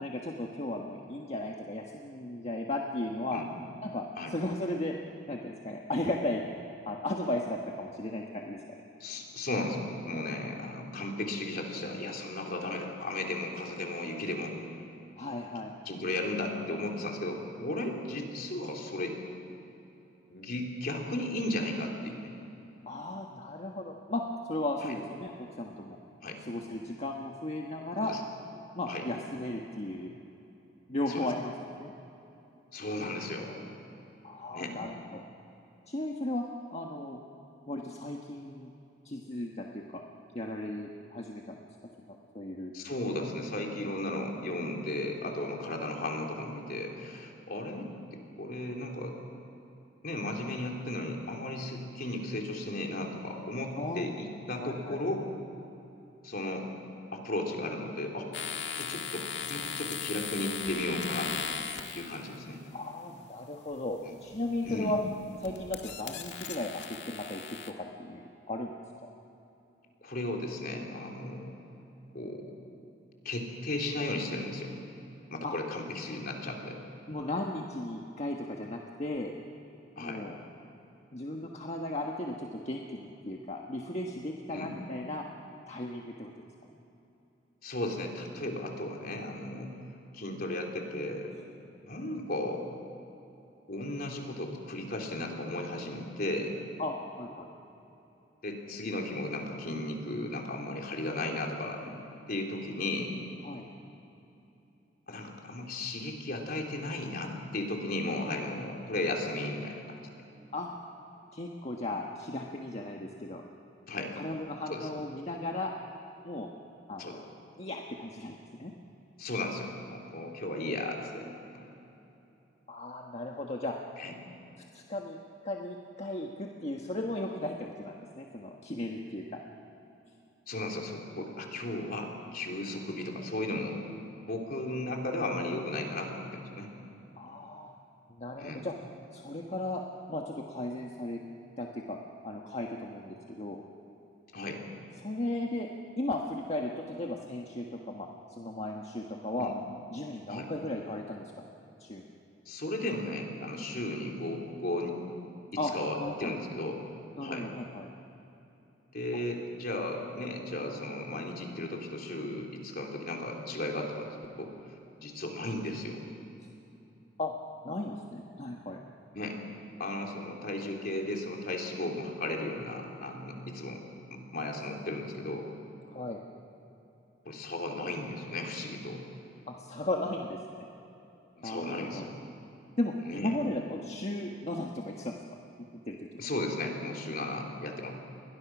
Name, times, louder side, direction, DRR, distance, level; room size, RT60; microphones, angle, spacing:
voice 1, 0.0-3.4 3.8-5.0 5.3-6.4 6.9-8.6 15.2-15.7 22.9-26.0 26.5-28.1 28.7-30.2 30.9-31.9 34.2-35.2 35.9-37.2 37.7-38.7 39.0-40.0 40.3-41.6 42.1-42.7 53.8-54.1 54.6-55.0 62.7-65.0 65.4-68.7 69.0-69.1 75.4-75.6 77.1-79.3 80.0-80.4 81.1-85.3 85.7-86.3 96.8-97.5 103.4-103.7 110.5-110.7 111.3-113.4 114.2-115.7 116.2-116.5 116.9-117.2 117.6-118.7 122.7-123.7 124.7-125.2 125.4-129.4 137.2-137.7 138.1-138.7 139.1-139.8 140.1-141.2 141.6-142.0 142.2-143.6 145.0-145.7 146.0-149.5 149.9-151.3 151.8-152.0 155.6-155.7 156.0-156.3 157.2-157.9 167.2-167.3 167.6-168.8 175.9-176.2 179.5-180.7 181.4-182.1 182.8-185.4 185.9-186.1, left 1 dB, 40° left, 1 dB, 1.4 m, -36 dB
voice 2, 9.0-14.6 15.8-19.2 20.3-22.3 24.8-24.9 26.2-26.4 28.0-28.2 28.9-29.0 31.1-31.3 32.7-33.6 34.5-34.8 42.7-49.1 50.0-55.2 56.2-56.7 57.1-58.3 58.8-61.4 61.9-62.6 64.0-64.1 64.6-65.0 70.0-71.5 72.1-72.5 73.2-74.7 75.3-76.8 80.0-80.2 84.5-84.7 87.6-89.7 90.1-91.3 91.8-92.6 93.7-96.6 98.4-102.0 102.3-103.2 105.1-110.1 113.9-114.2 114.7-114.9 117.0-117.2 119.2-121.3 121.5-121.6 124.0-124.1 130.5-133.8 134.3-136.7 138.4-138.7 144.3-144.6 149.4-149.5 150.3-150.5 152.4-155.0 155.5-156.8 157.2-157.5 158.9-164.1 164.4-164.5 165.0-166.0 169.1-169.4 169.8-173.8 174.1-175.5 177.2-179.0 181.3-182.1 183.0-183.3 186.2-187.9, left 1 dB, 55° left, 1 dB, 3.5 m, -35 dB
sound 1, 58.3-62.4 64.3-64.7 65.1-67.7, left 7 dB, 75° left, 1.8 m, -38 dB
29.5 x 22.5 x 6.2 m, 2.9 s
head